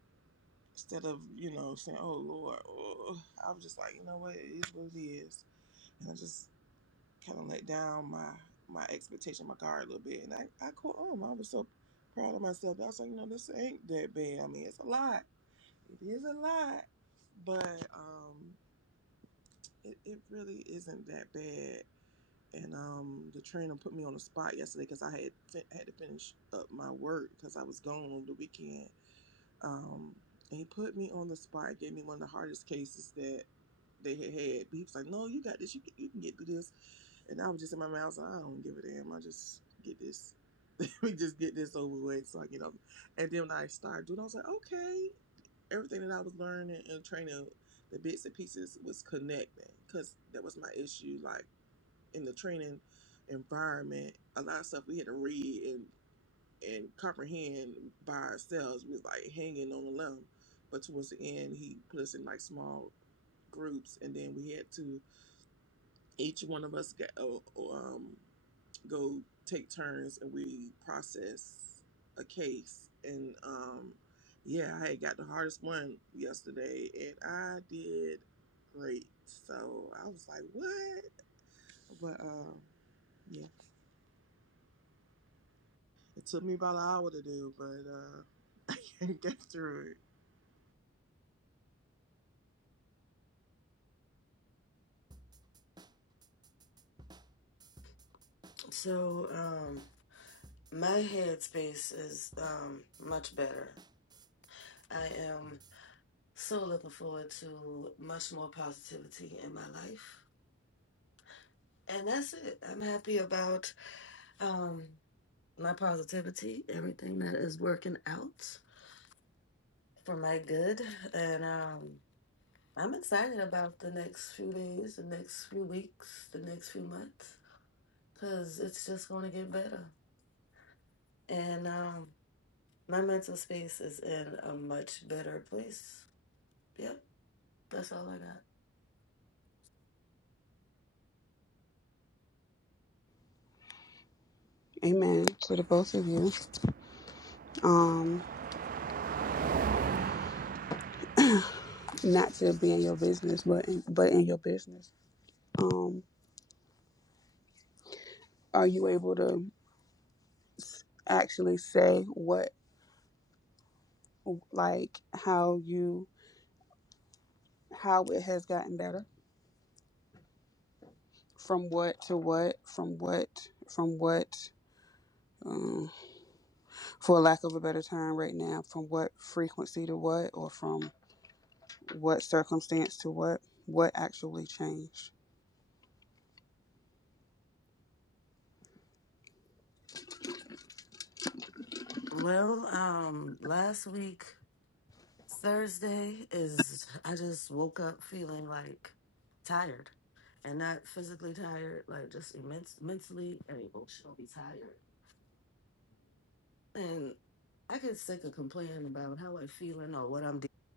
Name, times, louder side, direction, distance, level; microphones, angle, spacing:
voice 1, 0.8-5.4 5.7-6.5 7.2-11.7 12.2-15.3 15.6-16.9 17.4-18.6 19.8-21.8 22.5-29.3 29.6-30.1 30.5-33.5 34.0-40.3 40.8-45.2 45.7-47.5 47.9-51.5 52.1-55.9 56.6-60.3 60.7-62.9 63.5-65.3 66.2-68.2 68.8-71.6 72.2-72.8 73.0-74.0 74.4-78.2 78.7-81.1 81.6-82.7 83.3-83.7 86.2-88.3 88.7-90.0, right 3 dB, 75° right, 1.8 m, -40 dB
sound 1, 95.1-105.8, right 2 dB, 20° right, 4.9 m, -59 dB
voice 2, 98.6-100.4 100.7-103.8 104.5-105.9 106.4-110.2 111.3-111.4 111.9-115.0 115.6-119.1 120.1-122.0 122.8-127.4 128.2-129.9 130.6-130.7 131.3-132.1 132.9-136.0 136.8-137.0 137.7-138.4 192.1-194.3 195.4-196.6 197.0-198.8 199.5-199.8 200.4-204.8 206.7-207.2 207.7-210.5, left 3 dB, 60° left, 1.8 m, -37 dB
voice 3, 144.8-148.3 149.8-154.9 155.5-156.0 157.9-158.2 158.5-159.5 160.6-162.5 164.3-164.9 165.1-166.1 167.7-169.0 171.4-174.5 175.4-176.2 176.7-180.9 181.9-183.4 183.7-185.1 189.9-190.6 191.2-192.2, left 2 dB, 20° left, 0.7 m, -31 dB
Car passing by, 145.5-153.8, right 6 dB, 40° right, 0.3 m, -38 dB
head